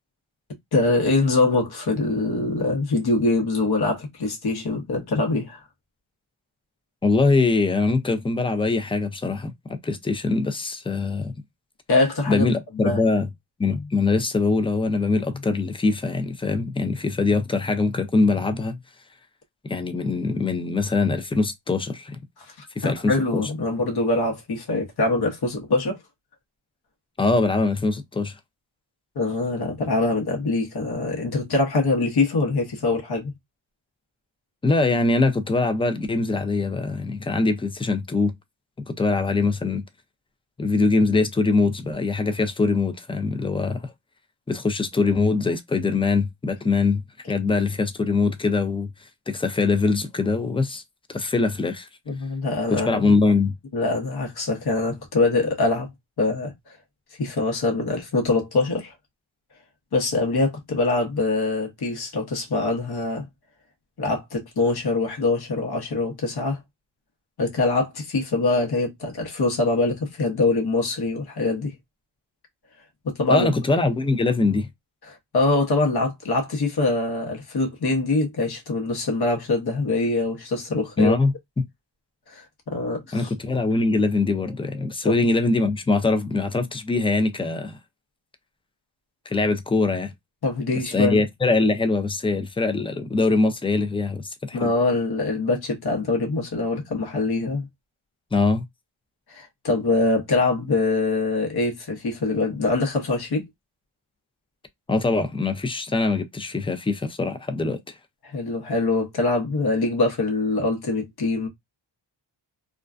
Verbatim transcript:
انت ايه نظامك في ال- الفيديو جيمز والعاب البلاي ستيشن وكده بتلعب ايه؟ والله انا ممكن اكون بلعب اي حاجه بصراحه على البلاي ستيشن، بس آه، ايه اكتر حاجة بميل اكتر بتحبها؟ بقى. ما ما انا لسه بقول اهو، انا بميل اكتر لفيفا، يعني فاهم؟ يعني فيفا دي اكتر حاجه ممكن اكون بلعبها، يعني من من مثلا ألفين وستاشر، يعني فيفا طب حلو، ألفين وستاشر. انا برضو بلعب فيفا بتلعبها من ألفين وستاشر. اه بلعبها من ألفين وستاشر. اه انا بلعبها من قبليك. انا انت كنت بتلعب حاجة قبل فيفا ولا هي فيفا اول حاجة؟ لا يعني انا كنت بلعب بقى الجيمز العاديه بقى، يعني كان عندي بلاي ستيشن اتنين، وكنت بلعب عليه مثلا الفيديو جيمز اللي هي ستوري مودز بقى، اي حاجه فيها ستوري مود، فاهم؟ اللي هو بتخش ستوري مود زي سبايدر مان، باتمان، حاجات بقى اللي فيها ستوري مود كده، وتكسب فيها ليفلز وكده، وبس تقفلها في الاخر. لا كنتش بلعب انا اونلاين. لا انا عكسك، انا كنت بادئ العب آه، فيفا مثلا من ألفين وتلتاشر. بس قبليها كنت بلعب آه، بيس لو تسمع عنها. لعبت اتناشر و11 و10 و9. بعد كده لعبت فيفا بقى اللي هي بتاعت ألفين وسبعة بقى اللي كان فيها الدوري المصري والحاجات دي. اه انا وطبعا كنت بلعب ويننج إليفن دي. اه وطبعا لعبت لعبت فيفا ألفين واتنين دي اللي هي شوطة من نص الملعب، شوطة ذهبية وشوطة صاروخية. اه آه. انا كنت بلعب ويننج إليفن دي برضو، يعني بس ويننج طب إليفن دي مش معترف ما اعترفتش بيها، يعني ك... كلعبة كورة يعني. طب ليه بس هي اشمعنى؟ الفرق اللي حلوة، بس هي الفرق اللي- الدوري المصري هي اللي فيها، بس كانت حلوة. اه ال- الماتش بتاع الدوري المصري ده هو اللي كان محليها. اه طب آه، بتلعب آه، ايه في فيفا دلوقتي؟ عندك خمسة وعشرين؟ اه طبعا، ما فيش سنة ما جبتش فيفا فيفا بصراحة لحد دلوقتي. حلو حلو. بتلعب ليك بقى في الالتيميت تيم؟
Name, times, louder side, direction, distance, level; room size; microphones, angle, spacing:
voice 1, 0.7-5.6 11.9-12.5 12.8-13.1 13.7-13.8 15.3-15.4 22.4-26.0 29.2-33.3 52.1-53.1 53.7-55.9 56.2-56.5 57.2-58.9 59.9-63.3 64.0-66.6 67.4-71.7 73.0-73.5 75.1-81.2 82.3-83.3 85.0-85.2 90.4-91.2 94.5-97.7 99.3-103.5 108.2-111.5, left 3 dB, 50° left, 1.0 m, -24 dB
voice 2, 7.0-11.3 12.3-13.3 13.6-18.8 19.6-22.1 22.8-23.4 27.2-28.3 34.6-38.3 38.9-39.8 40.6-43.9 44.5-47.0 47.3-48.9 49.3-50.8 51.1-51.9 52.7-53.5 73.3-74.7 81.0-81.6 83.1-87.8 89.3-90.1 90.7-94.7 98.3-98.6 104.9-108.0, left 3 dB, 10° left, 0.4 m, -23 dB
2.4 x 2.1 x 2.4 m
cardioid pair, 80°, 48 cm